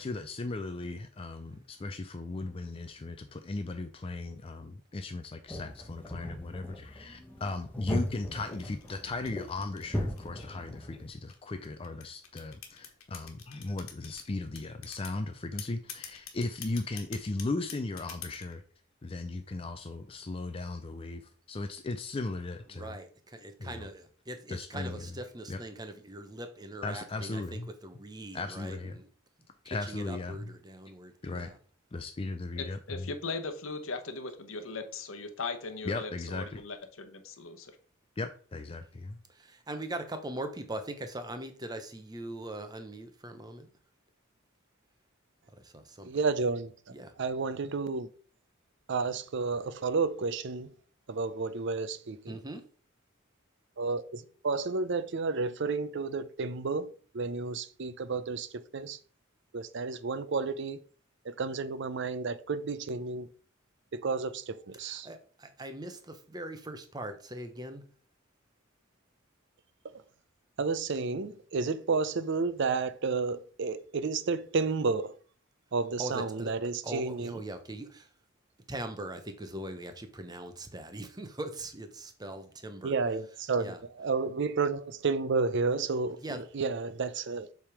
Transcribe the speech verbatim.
feel that similarly, um, especially for woodwind instruments, to anybody playing um, instruments like saxophone or clarinet, whatever, um, you can tighten, if you, the tighter your embouchure, of course, the higher the frequency, the quicker, or the, the um, more the speed of the, uh, the sound or frequency. If you can, if you loosen your embouchure, then you can also slow down the wave. So it's it's similar to, to right. It kind of it, it's kind of a stiffness yep. thing, kind of your lip interacting. Absolutely. I think with the reed, absolutely, right, yeah. and pitching it upward yeah. or downward. Right. Yeah. The speed of the reed. If, yep. if you play the flute, you have to do it with your lips, so you tighten your yep, lips exactly. or you let your lips looser. Yep, exactly. Yeah. And we got a couple more people. I think I saw Amit. Did I see you uh, unmute for a moment? I saw something. Yeah, John. Yeah. I wanted to ask uh, a follow-up question about what you were speaking. Mm-hmm. Uh, is it possible that you are referring to the timbre when you speak about the stiffness? Because that is one quality that comes into my mind that could be changing because of stiffness. I, I, I missed the very first part. Say again. I was saying, is it possible that uh, it, it is the timbre of the oh, sound the, that is changing? Oh, oh yeah, okay. You, timbre, I think, is the way we actually pronounce that, even though it's it's spelled timber. Yeah, yeah. Sorry, yeah. Uh, we pronounce timbre here, so yeah, yeah. That's a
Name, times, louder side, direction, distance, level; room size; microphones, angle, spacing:
voice 1, 0.0-18.6 19.0-23.0 23.6-23.9 24.5-25.1 25.5-25.6 26.8-27.7 28.3-29.0 29.6-30.5 31.2-31.5 31.9-33.1 35.8-36.6 38.2-39.2, left 2 dB, 25° left, 0.4 m, -37 dB
sound 1, 5.5-11.1, left 1 dB, 10° left, 1.0 m, -38 dB
sound 2, 8.0-10.4 11.1-14.2 14.6-15.2 15.6-18.6, left 8 dB, 90° left, 1.4 m, -45 dB
voice 2, 22.7-29.1 29.7-31.5 39.3-43.7 45.5-46.1 46.9-47.1 52.3-52.6 64.8-67.8 76.0-76.5 76.8-78.1 78.7-82.9 83.6-83.8 86.2-86.5, right 1 dB, 20° right, 0.8 m, -41 dB
voice 3, 32.6-37.8, left 3 dB, 70° left, 1.0 m, -38 dB
voice 4, 46.0-48.1 48.9-50.7 51.1-52.4 53.8-59.0 59.5-60.8 61.2-63.3 63.9-65.1 70.6-75.1 75.7-77.3 82.8-87.5, right 4 dB, 55° right, 0.5 m, -31 dB
7.4 x 3.5 x 4.8 m
head